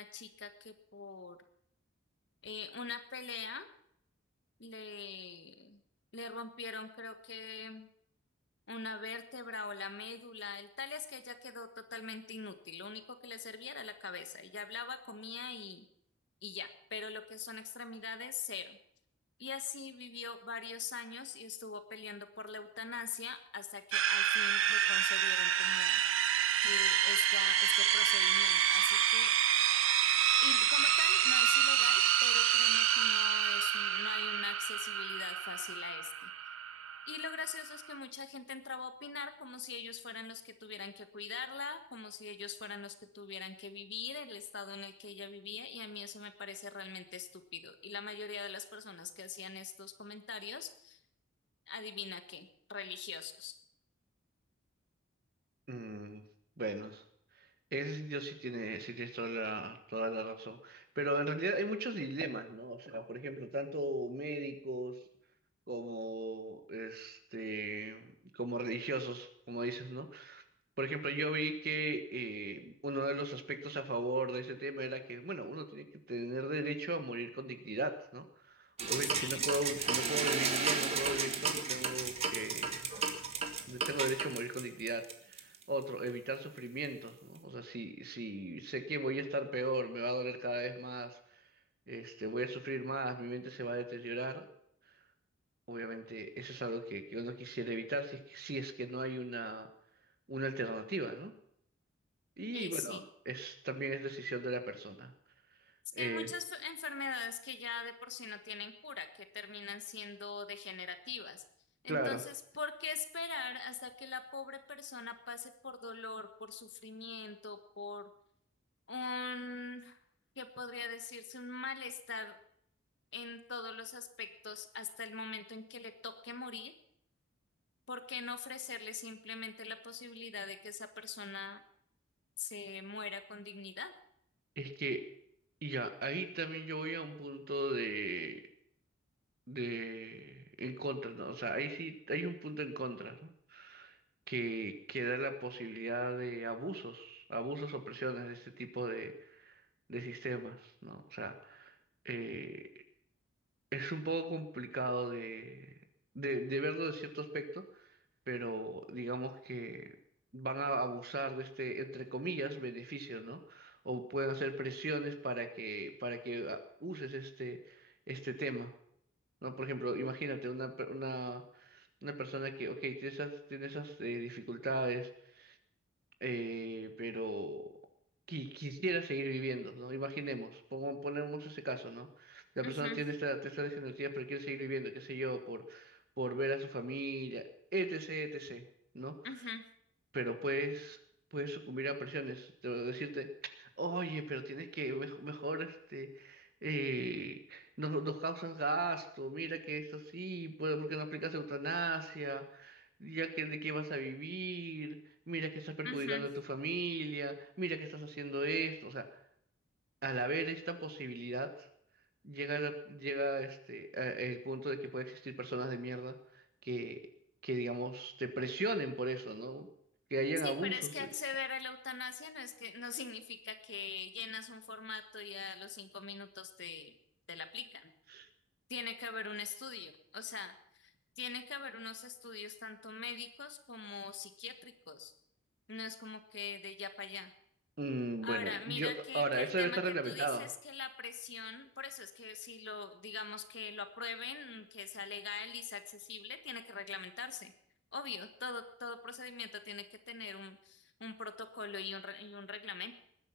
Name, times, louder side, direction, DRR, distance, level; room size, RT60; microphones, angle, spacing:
voice 1, 0.0-1.4 2.4-3.7 4.6-5.8 6.1-7.9 8.7-15.8 16.4-18.8 19.4-26.0 26.6-29.4 30.4-36.3 37.1-51.0 51.7-53.6 79.1-79.5 102.5-103.0 105.9-111.4 111.8-118.1 118.9-120.0 120.4-122.4 123.1-126.7 127.9-131.6 132.4-133.9 182.6-183.0 189.2-189.6 205.8-206.3 220.4-226.9 227.3-227.9 228.7-230.9 231.2-235.1 235.7-237.3 238.2-239.8 240.0-247.5 247.9-252.9, left 5 dB, 60° left, 10 dB, 1.5 m, -42 dB
sound 1, 23.9-37.9, right 11 dB, 85° right, 0.7 m, -28 dB
voice 2, 55.7-56.2 56.6-57.0 57.7-65.0 65.7-70.4 70.8-82.8 83.7-85.0 85.3-91.2 91.9-94.4 95.7-99.7 100.3-101.3 102.4-103.0 103.2-105.1 105.9-106.3 111.9-112.2 134.6-135.0 135.6-138.4 139.5-143.9 144.3-149.1 149.4-149.5 149.9-151.7 152.0-152.6 153.7-155.7 156.1-157.6 158.3-159.9 160.3-168.7 169.4-175.1 175.4-175.5 176.2-177.8 178.3-188.6 188.9-189.2 190.1-191.0 191.3-193.3 193.6-205.0 205.3-209.0 210.0-211.7 212.2-217.0 217.4-219.7 220.1-221.1 228.1-228.3 237.8-240.5, right 2 dB, 50° right, 10 dB, 1.4 m, -38 dB
sound 2, 78.8-85.6, right 5 dB, 30° right, 1.5 m, -34 dB
20.0 x 10.0 x 5.8 m, 0.67 s
head